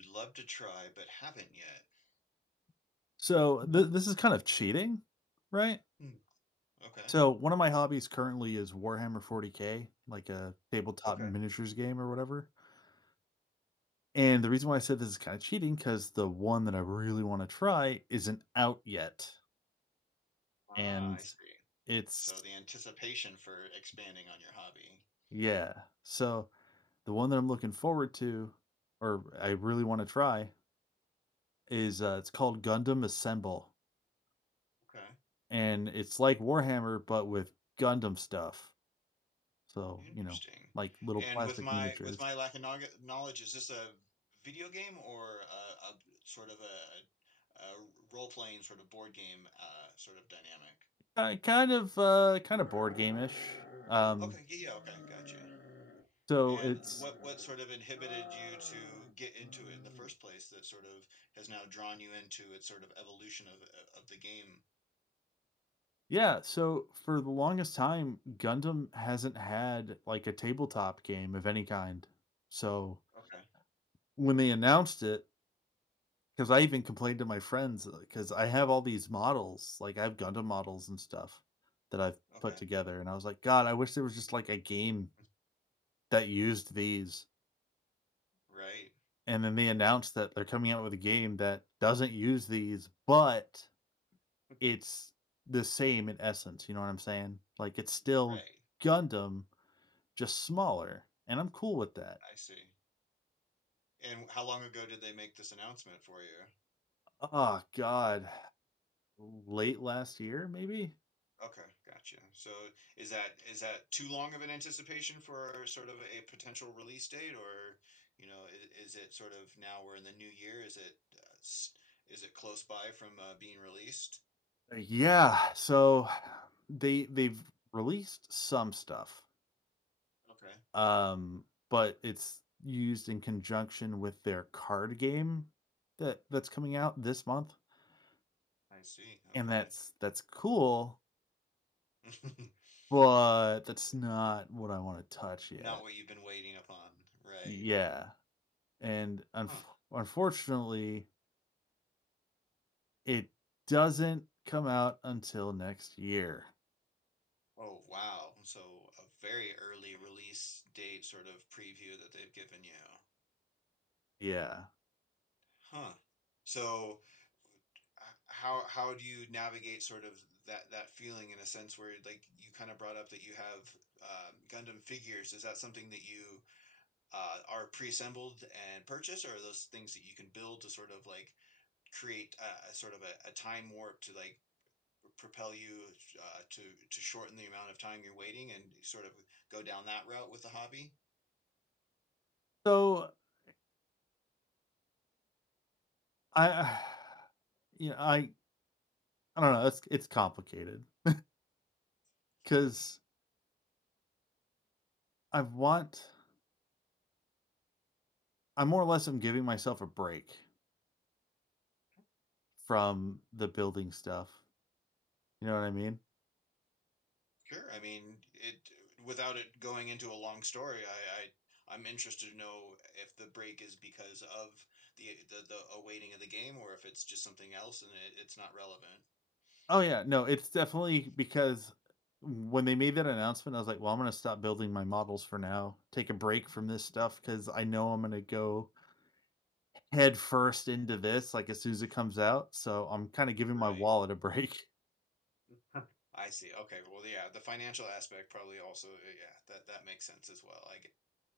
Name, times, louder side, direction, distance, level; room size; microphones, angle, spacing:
voice 1, 0.0-2.1 6.0-6.2 6.8-7.2 11.0-11.3 20.7-21.6 22.2-25.0 34.9-35.2 40.0-44.0 44.3-50.7 54.2-55.5 56.5-64.6 73.1-73.5 82.3-82.6 85.2-85.3 88.5-88.9 98.3-98.5 102.2-102.7 104.0-106.5 111.4-124.2 130.2-130.6 138.7-139.7 142.0-143.0 145.5-147.7 149.5-149.7 157.6-163.0 165.6-166.0 166.5-167.3 168.0-181.6 181.9-184.4 185.2-190.9 217.4-229.0 229.4-229.7 241.8-241.9 243.5-243.9 245.5-245.8 246.1-250.9, left 2 dB, 40° left, 1.2 m, -47 dB
voice 2, 3.2-5.0 5.5-5.8 7.1-12.4 14.1-19.4 20.7-21.2 21.9-22.3 25.3-26.4 27.1-28.5 29.0-30.5 31.7-33.7 35.5-37.5 37.8-38.7 39.8-40.4 40.8-41.9 51.2-54.3 56.3-57.0 66.1-72.0 72.5-73.0 74.2-75.2 76.4-81.4 81.9-82.1 82.4-85.1 86.1-87.2 89.3-93.7 94.6-95.1 95.5-98.4 98.8-99.4 100.2-101.0 101.3-102.2 107.3-108.5 109.2-110.9 124.7-127.4 127.7-129.2 130.7-131.4 131.7-132.3 132.6-135.4 136.0-137.5 139.3-140.9 142.9-145.6 147.5-148.1 148.8-149.6 149.9-151.0 153.1-153.3 153.7-156.5 164.2-164.7 192.6-193.1 196.3-197.3 197.8-198.3 199.4-201.2 202.4-203.0 205.3-206.1 208.6-210.4 212.7-214.3 215.4-216.0 229.7-231.7 232.2-238.7 239.9-244.6, left 3 dB, 20° left, 0.4 m, -33 dB
sound 1, 52.5-54.2 54.6-56.1 56.5-57.5 57.9-59.1 59.4-60.1, left 4 dB, 75° left, 1.2 m, -52 dB
5.2 x 3.5 x 2.8 m
wide cardioid pair, 60°, 18 cm